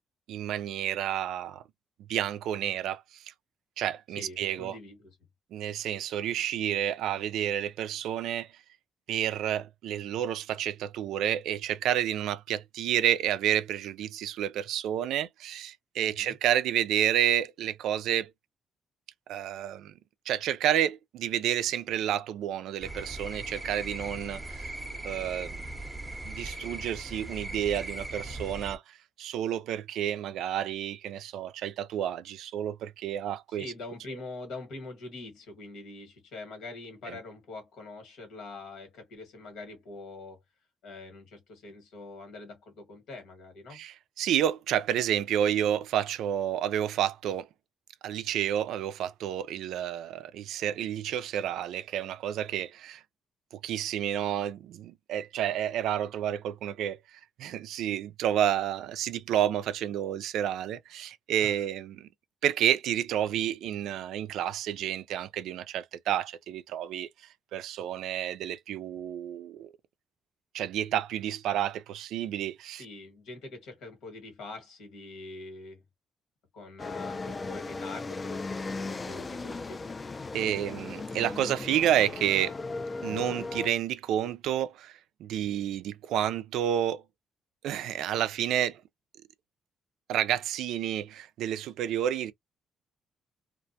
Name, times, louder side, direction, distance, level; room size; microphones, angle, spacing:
voice 1, 0.3-1.6 2.1-3.2 3.8-4.8 5.5-8.5 9.1-18.3 19.3-19.9 20.3-24.7 25.0-25.6 26.2-28.8 29.2-33.7 37.1-37.2 43.7-47.5 48.0-53.0 53.6-57.0 57.4-62.1 62.4-67.1 67.5-69.7 70.5-72.8 80.3-82.5 83.0-87.0 87.6-88.8 90.1-92.3, right 10 dB, 85° right, 0.3 m, -30 dB
voice 2, 4.1-5.1 16.0-16.3 33.5-40.4 40.8-43.8 61.4-61.6 72.7-75.8 76.5-79.8, left 3 dB, 85° left, 1.4 m, -44 dB
sound 1, 22.8-28.8, right 2 dB, 10° right, 0.6 m, -39 dB
sound 2, 76.8-83.7, left 3 dB, 30° left, 0.3 m, -37 dB
2.4 x 2.2 x 2.6 m
cardioid pair, 90°, 0 cm